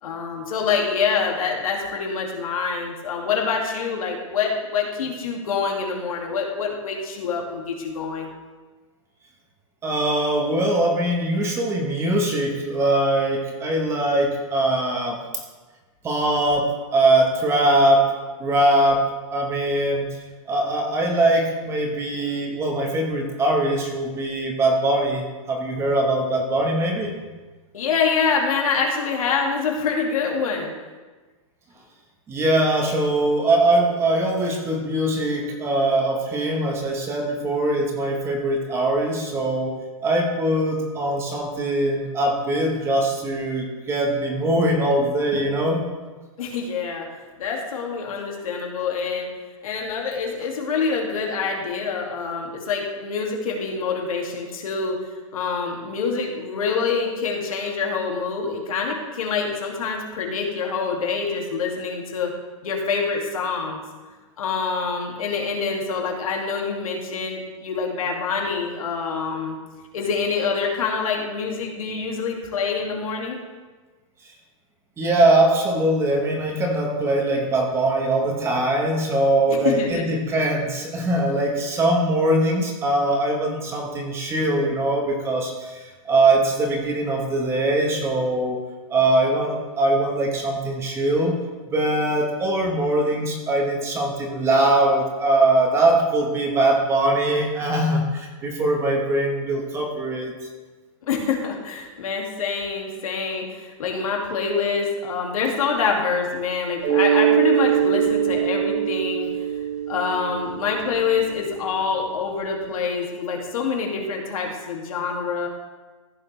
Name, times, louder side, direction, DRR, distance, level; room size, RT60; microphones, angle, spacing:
voice 1, 0.0-8.3 27.7-30.7 46.4-47.1 47.4-49.3 49.6-55.0 55.3-62.3 62.6-63.8 64.4-69.6 69.9-73.4 79.5-80.1 101.1-109.3 109.9-115.5, left 5 dB, 80° left, 0 dB, 2.5 m, -26 dB
voice 2, 9.8-15.4 16.0-18.1 18.4-19.0 19.3-20.1 20.5-27.1 32.3-39.7 40.0-45.8 75.0-88.6 88.9-91.3 91.7-100.3, right 1 dB, 15° right, 1 dB, 1.3 m, -22 dB
Mallet percussion, 106.8-111.3, right 9 dB, 35° right, 2.2 m, -22 dB
15.0 x 6.7 x 3.4 m, 1.3 s
hypercardioid pair, 160°, 18 cm